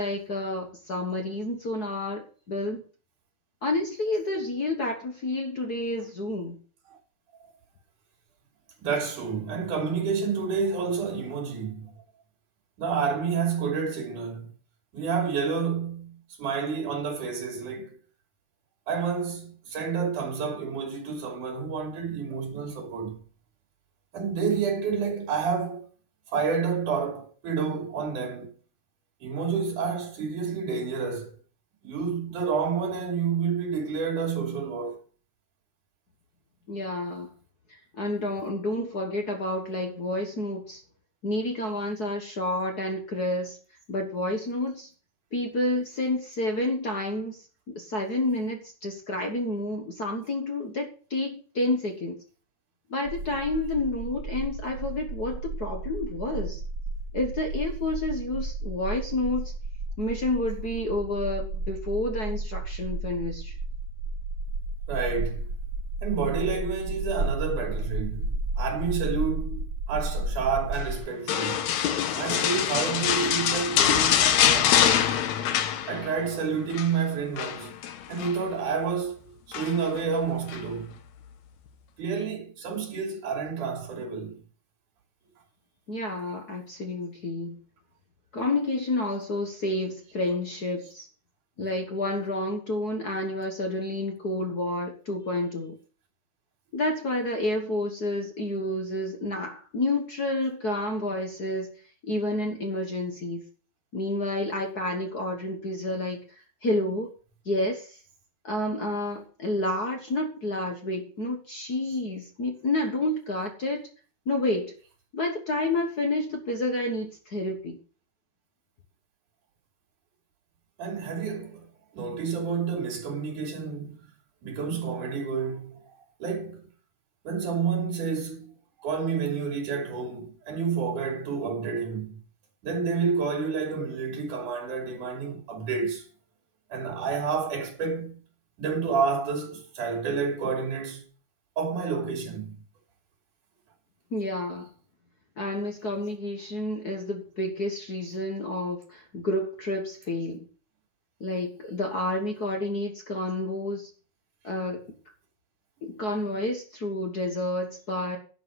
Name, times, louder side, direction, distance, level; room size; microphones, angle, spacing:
voice 1, 0.0-2.8 3.6-6.6 36.7-37.3 37.7-40.8 41.2-43.6 43.9-44.9 45.3-47.4 47.7-52.2 52.9-56.6 57.1-59.5 60.0-63.5 85.9-87.6 88.3-91.1 91.6-95.7 96.7-101.7 102.0-103.4 103.9-107.1 107.4-108.0 108.4-113.9 114.2-114.8 115.1-117.8 144.1-144.7 145.4-150.4 151.2-153.9 154.4-154.8 155.8-158.2, left 1 dB, 45° left, 1.3 m, -29 dB
voice 2, 8.8-11.9 12.8-14.5 14.9-18.0 18.9-23.2 24.1-25.9 26.3-28.5 29.2-31.3 31.8-35.0 64.9-65.4 66.0-71.7 72.1-75.0 75.9-77.7 78.1-80.9 82.0-84.4 111.9-112.0 120.8-124.0 124.4-125.8 126.2-126.7 127.2-128.5 128.8-132.2 132.6-136.1 136.7-138.2 138.6-141.0 141.6-142.5 148.0-148.2, right 5 dB, 80° right, 4.4 m, -29 dB
sound 1, 53.1-71.0, right 2 dB, 55° right, 3.0 m, -33 dB
sound 2, 71.3-76.3 76.5-76.9 77.4-78.4 79.5-80.0 80.5-80.6, left 10 dB, 70° left, 2.2 m, -24 dB
11.5 x 5.0 x 8.0 m
omnidirectional pair, 3.6 m